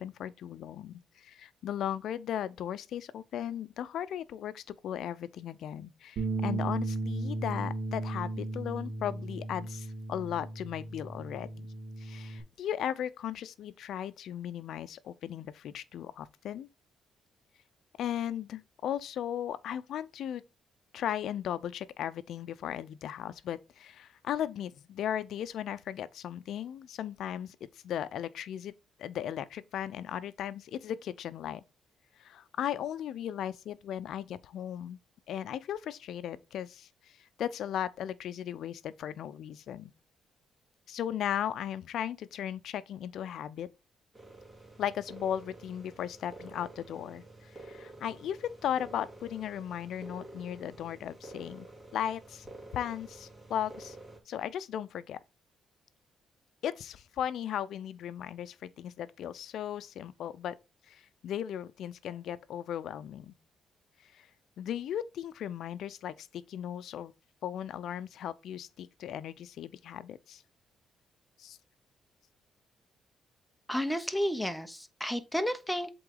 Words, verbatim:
open for too long. The longer the door stays open, the harder it works to cool everything again. And honestly, that that habit alone probably adds a lot to my bill already. Do you ever consciously try to minimize opening the fridge too often? And also, I want to try and double check everything before I leave the house, but I'll admit there are days when I forget something. Sometimes it's the electricity, the electric fan, and other times it's the kitchen light. I only realize it when I get home, and I feel frustrated because that's a lot electricity wasted for no reason. So now I am trying to turn checking into a habit, like a small routine before stepping out the door. I even thought about putting a reminder note near the doorknob saying lights, fans, plugs, so I just don't forget. It's funny how we need reminders for things that feel so simple, but daily routines can get overwhelming. Do you think reminders like sticky notes or phone alarms help you stick to energy saving habits? Honestly, yes. I tend to think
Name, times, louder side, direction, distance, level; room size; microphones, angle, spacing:
voice 1, 0.0-11.7 12.0-16.7 18.0-20.4 20.9-28.7 29.0-31.6 32.2-35.0 35.3-39.9 40.9-43.7 44.8-51.7 51.9-52.5 52.7-54.0 54.3-55.2 56.6-60.5 60.9-63.3 64.0-64.3 64.6-67.1 67.4-70.4 71.4-71.6, left 10 dB, 75° left, 0.6 m, -37 dB
Bass guitar, 6.2-12.4, right 2 dB, 65° right, 2.0 m, -36 dB
sound 1, 44.1-54.2, right 2 dB, 20° right, 3.1 m, -50 dB
voice 2, 73.7-75.9, equal, 5° left, 1.1 m, -31 dB
7.8 x 3.9 x 3.9 m
cardioid pair, 90°, 0 cm